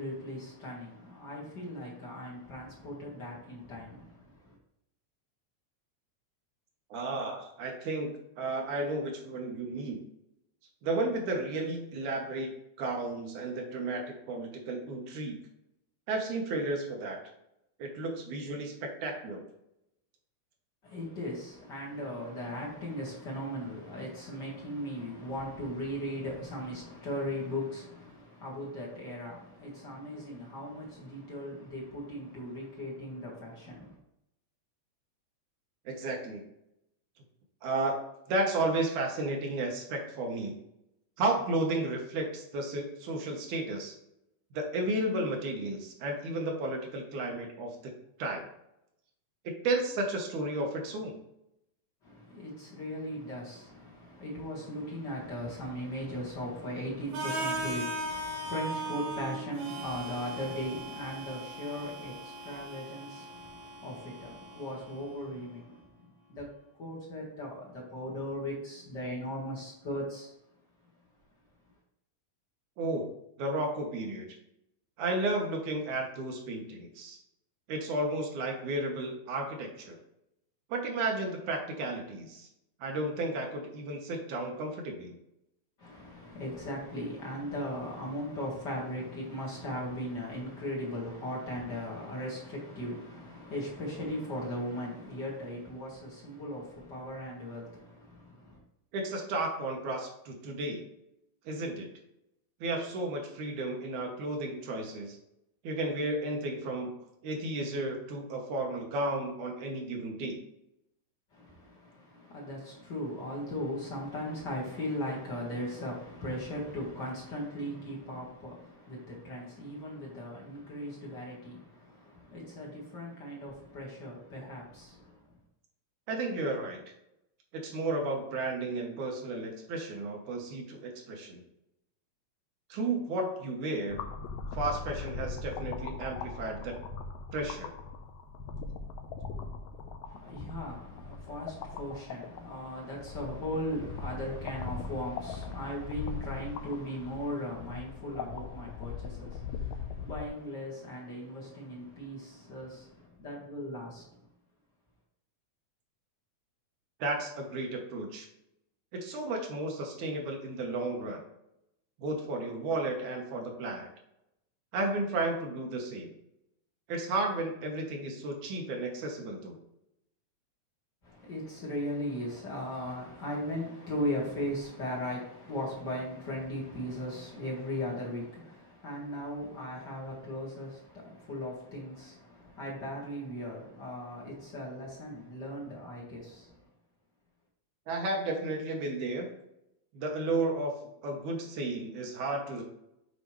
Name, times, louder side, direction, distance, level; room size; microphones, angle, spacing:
voice 1, 0.0-4.6 20.8-34.0 52.0-66.5 66.7-70.3 85.8-98.6 111.3-125.4 140.1-154.0 171.0-186.6, left 1 dB, 40° left, 2.0 m, -38 dB
voice 2, 6.9-10.0 10.8-12.5 12.8-15.4 16.1-17.2 17.8-19.4 35.9-36.4 37.6-37.9 38.3-40.5 41.2-43.9 44.5-47.9 48.2-48.4 49.4-51.1 72.8-73.1 73.4-74.3 75.0-77.2 77.7-80.0 80.7-82.5 82.8-85.1 98.9-100.8 101.5-101.9 102.6-105.2 105.6-106.9 107.2-110.4 126.1-126.8 127.5-131.4 132.7-134.0 134.5-136.7 137.3-137.7 157.0-158.3 158.9-161.2 162.0-163.9 164.7-166.1 166.9-169.6 187.9-189.3 189.9-190.7 191.0-192.6, right 2 dB, 80° right, 2.7 m, -33 dB
Harmonica, 57.1-65.0, right 1 dB, 65° right, 2.5 m, -38 dB
sound 1, 133.9-150.3, left 5 dB, 80° left, 2.0 m, -40 dB
7.7 x 5.0 x 3.1 m
omnidirectional pair, 3.4 m